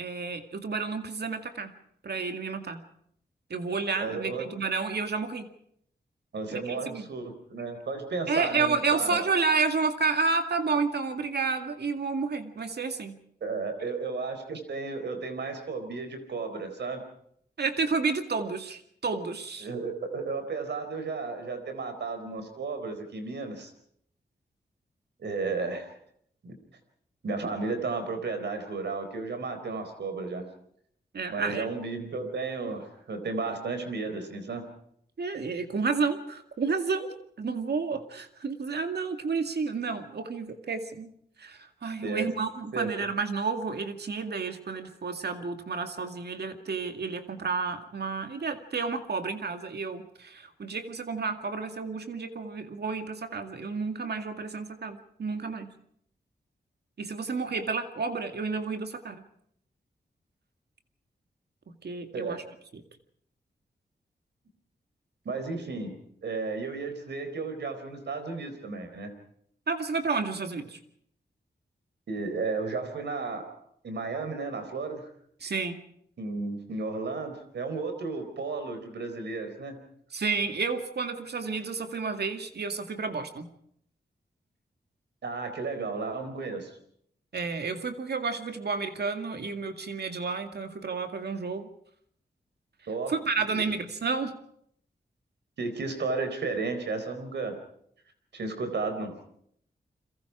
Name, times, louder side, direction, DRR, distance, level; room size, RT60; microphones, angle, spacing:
voice 1, 0.0-1.7 2.0-2.8 3.5-5.5 6.5-7.0 8.3-13.2 17.6-19.7 31.1-31.7 35.2-41.1 41.4-55.8 57.0-59.2 61.8-62.4 62.7-62.8 69.7-70.8 75.4-75.8 80.1-83.5 87.3-91.7 93.1-94.4, right 4 dB, 70° right, 7 dB, 2.2 m, -31 dB
voice 2, 4.0-4.5 6.3-9.2 13.4-17.0 19.6-23.7 25.2-26.0 26.4-26.6 27.2-30.5 31.3-34.7 42.0-42.3 42.7-42.9 62.1-62.4 65.2-65.9 66.2-69.1 72.1-73.5 73.8-75.1 76.2-79.8 85.2-86.8 92.9-93.1 93.5-93.7 95.6-97.6 98.3-99.1, right 4 dB, 85° right, 7 dB, 4.3 m, -33 dB
29.5 x 22.5 x 4.9 m, 0.68 s
cardioid pair, 65°, 17 cm